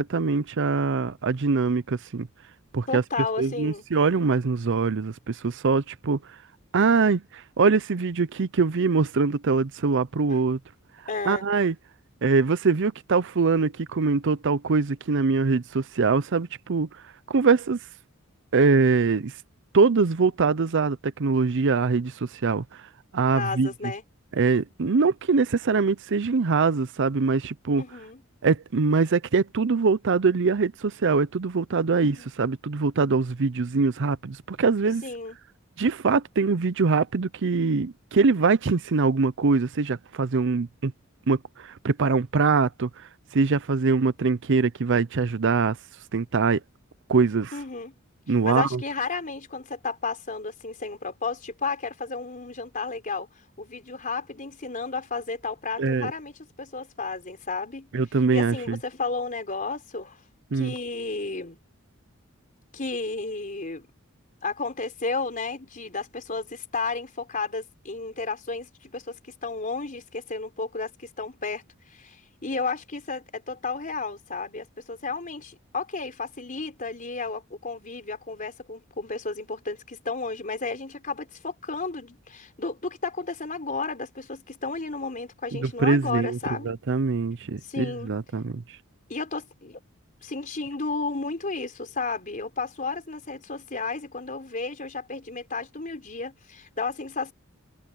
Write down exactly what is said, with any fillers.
completamente a, a dinâmica, assim. Porque as Total, pessoas não assim. se olham mais nos olhos, as pessoas só, tipo, ai, olha esse vídeo aqui que eu vi mostrando tela de celular pro outro. É, Ai, é, você viu que tal fulano aqui comentou tal coisa aqui na minha rede social, sabe? Tipo, conversas é, es- todas voltadas à tecnologia, à rede social, à vida. rasas, né? É, não que necessariamente sejam rasas, sabe? Mas, tipo, Uhum. é, mas é que é tudo voltado ali à rede social, é tudo voltado a isso, sabe? Tudo voltado aos videozinhos rápidos, porque às vezes, Sim, de fato, tem um vídeo rápido que, que ele vai te ensinar alguma coisa, seja fazer um, um- uma, preparar um prato, seja fazer uma tranqueira que vai te ajudar a sustentar coisas uhum. no Mas acho ar. que raramente quando você tá passando assim sem um propósito, tipo, ah, quero fazer um jantar legal, o vídeo rápido ensinando a fazer tal prato, É, raramente as pessoas fazem, sabe? eu E também assim, acho você isso. falou um negócio Hum, que que aconteceu, né, de das pessoas estarem focadas em interações de pessoas que estão longe, esquecendo um pouco das que estão perto. E eu acho que isso é, é total real, sabe? As pessoas realmente, ok, facilita ali a- o convívio, a conversa com, com pessoas importantes que estão longe, mas aí a gente acaba desfocando de- do, do que está acontecendo agora, das pessoas que estão ali no momento com a do gente no agora, presente, sabe? exatamente, Sim. exatamente. E eu tô sentindo muito isso, sabe? Eu passo horas nas redes sociais e quando eu vejo, eu já perdi metade do meu dia. Dá uma sensação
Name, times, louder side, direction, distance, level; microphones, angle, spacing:
voice 1, 0.0-2.3 2.7-3.0 3.4-6.2 6.7-10.6 11.3-11.7 12.2-16.9 17.3-17.8 18.5-19.3 19.7-22.6 23.1-23.7 24.4-27.8 28.4-35.0 35.8-40.9 41.3-42.9 43.3-45.8 46.1-46.6 47.1-47.5 48.3-48.8 55.8-56.1 57.9-58.8 60.5-60.7 85.5-86.4 86.6-88.6, right 4 dB, 60° right, 0.6 m, -23 dB
voice 2, 2.9-3.9 10.3-10.4 11.1-11.4 23.3-24.0 27.8-28.2 32.0-32.3 35.0-35.4 47.5-47.9 48.5-53.3 53.6-56.3 56.6-57.9 58.3-60.2 60.5-61.6 62.7-63.9 64.4-71.6 71.9-86.7 87.6-88.1 89.1-89.8 90.2-97.3, left 4 dB, 40° left, 4.0 m, -32 dB
head